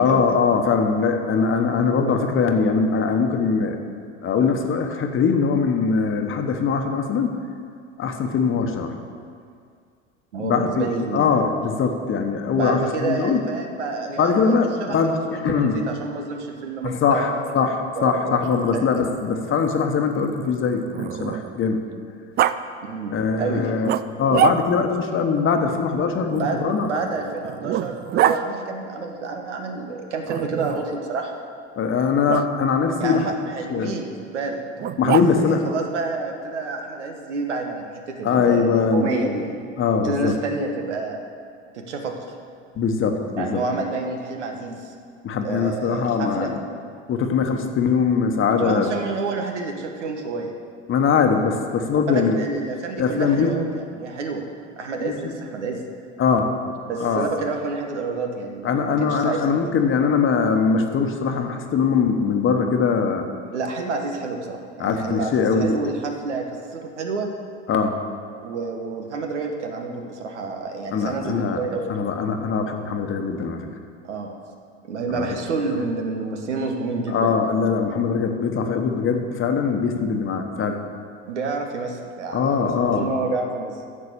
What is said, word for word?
اه اه فعلا. لا، انا انا انا برضه على فكره يعني انا انا ممكن اقول نفس رايك في الحته دي، ان هو من آه، لحد ألفين وعشرة مثلا احسن فيلم هو اشتغل. هو بعد بالنسبه لي اه بالظبط، يعني اول بعد 10 كده سنين يعني دول. فاهم بقى، بعد كده يعني برضه لا، شبح بعد. سمعته ونسيت عشان ما اظلمش الفيلم برضه. صح صح صح صح برضه، بس لا، بس بس فعلا شبح زي ما انت قلت، مفيش زي يعني شبح جامد. امم قوي كمان. اه آه، بعد كده بقى تخش بقى من بعد ألفين وحداشر بوجة بعد رنا. بعد ألفين وحداشر هو عامل كام، عامل عامل عامل كام فيلم كده عطل بصراحه. انا انا عن نفسي يعني ما ح- حبيتش. حلوين خد بالك، محبوب بس بس انا. خلاص بقى ابتدى احمد عز يبعد عن حته ايوه. النجوميه دي. اه ابتدى ناس بالظبط. تانية تبقى تتشاف اكتر. بالظبط يعني هو بالظبط. عمل باين حلم عزيز، محب انا آه الصراحه الحفله، مع و365 يوم سعاده. ثلاثمية وخمسة وعشرين هو الوحيد اللي اتشاف فيهم شويه. ما انا عارف، بس بس برضه ابدا يعني ال- الافلام دي كلها الافلام دي. حلوه يعني، هي حلوه. احمد عز لسه احمد عز. اه بس انا اه بكلمك من ناحيه الايرادات يعني، انا ما كانش انا انا انا ساعتها. ممكن يعني انا ما ما شفتهمش الصراحه، انا حسيت ان هم من بره كده. لا حلم عزيز حلو بصراحه، يعني عارف حلم كليشيه عزيز حلو، قوي. والحفله قصته حلوه. اه و- ومحمد رجب كان عامل دور بصراحه يعني انا سند انا للبطوله انا برضه. انا انا بحب محمد رجب جدا على فكره. اه ما ما انا بحسه من من الممثلين المظلومين جدا. اه لا لا، محمد رجب بيطلع في ادوار بجد فعلا بيسند اللي معاه فعلا. بيعرف يمثل، اه عنده اه ميزه ان اه هو بيعرف يمثل.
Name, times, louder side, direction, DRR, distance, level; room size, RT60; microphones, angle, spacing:
voice 1, 0.0-3.8 4.2-7.3 8.0-8.9 10.4-10.8 11.1-13.4 14.2-15.8 16.8-21.8 23.1-23.9 24.2-26.9 31.8-33.3 33.7-33.9 35.0-35.6 38.2-39.1 39.8-40.3 42.7-43.6 45.2-46.6 47.1-48.9 50.9-52.3 53.0-53.5 55.0-55.1 56.2-56.5 57.0-57.3 58.6-63.3 64.8-65.7 67.7-68.0 70.9-71.6 71.9-73.7 75.1-75.3 77.1-80.8 82.3-83.1, left 5 dB, 35° left, 5 dB, 1.2 m, -21 dB
voice 2, 10.3-11.5 12.6-17.3 18.0-18.4 18.7-18.8 22.8-23.7 26.3-26.6 26.9-31.3 33.0-34.6 35.1-39.6 40.0-41.2 41.7-42.2 43.4-44.9 45.4-46.5 48.6-50.5 52.0-54.4 54.8-55.8 56.9-59.9 63.5-67.3 68.4-72.1 74.0-74.4 74.9-77.3 81.3-83.8, right 3 dB, 80° right, 3 dB, 1.4 m, -29 dB
Growling, 18.3-21.7 22.4-22.6 23.8-24.9 26.3-28.4 30.3-31.0 32.3-32.4 34.8-35.6, right 11 dB, 30° right, 0.4 m, -26 dB
10.0 x 6.7 x 6.9 m, 2.2 s
hypercardioid pair, 80°, 35 cm